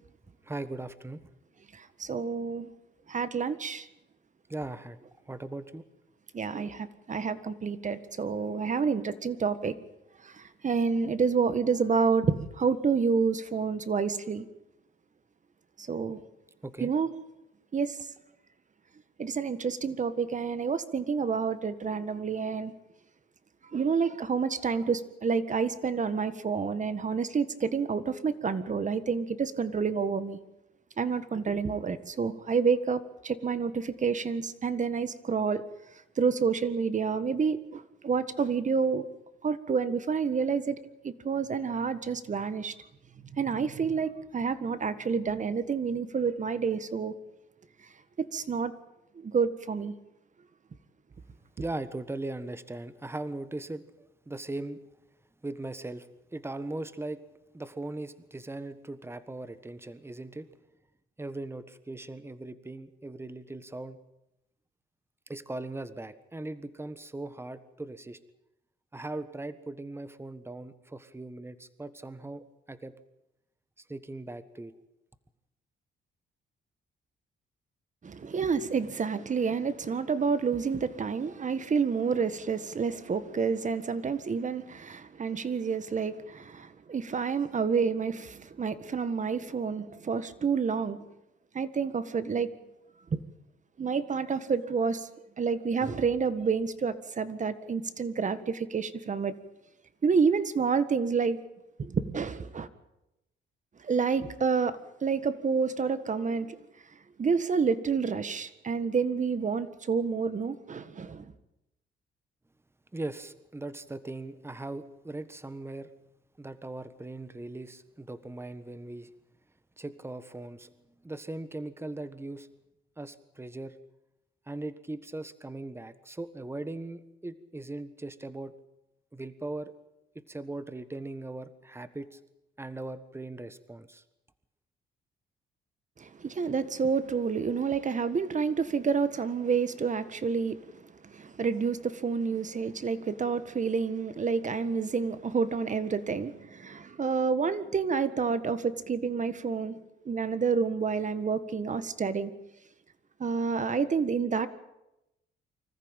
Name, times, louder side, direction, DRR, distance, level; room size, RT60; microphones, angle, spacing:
voice 1, 0.4-1.3 4.5-5.0 5.3-5.8 16.6-16.9 51.6-54.8 55.4-56.1 56.3-57.2 57.5-60.5 61.2-64.0 65.3-68.2 68.9-72.9 73.9-74.7 112.9-115.9 116.4-119.1 119.8-120.7 121.0-122.5 123.0-123.7 124.5-128.5 129.1-129.7 130.1-132.2 132.6-134.0, right 2 dB, 10° right, 13 dB, 1.4 m, -39 dB
voice 2, 1.7-2.7 3.1-3.9 6.3-9.7 10.2-14.4 15.8-16.2 16.8-17.1 17.7-18.0 19.2-22.7 23.7-30.4 31.0-35.6 36.2-39.0 39.4-40.8 41.0-42.7 43.3-47.1 48.2-48.7 49.1-49.9 78.0-91.0 91.5-92.5 93.1-93.2 93.8-95.1 95.4-99.3 100.0-101.4 101.8-102.7 103.8-106.6 107.2-111.3 136.0-149.8 150.0-152.3 153.2-154.5, right 5 dB, 40° right, 13 dB, 1.7 m, -29 dB
25.5 x 14.5 x 9.1 m, 0.90 s
cardioid pair, 90°, 20 cm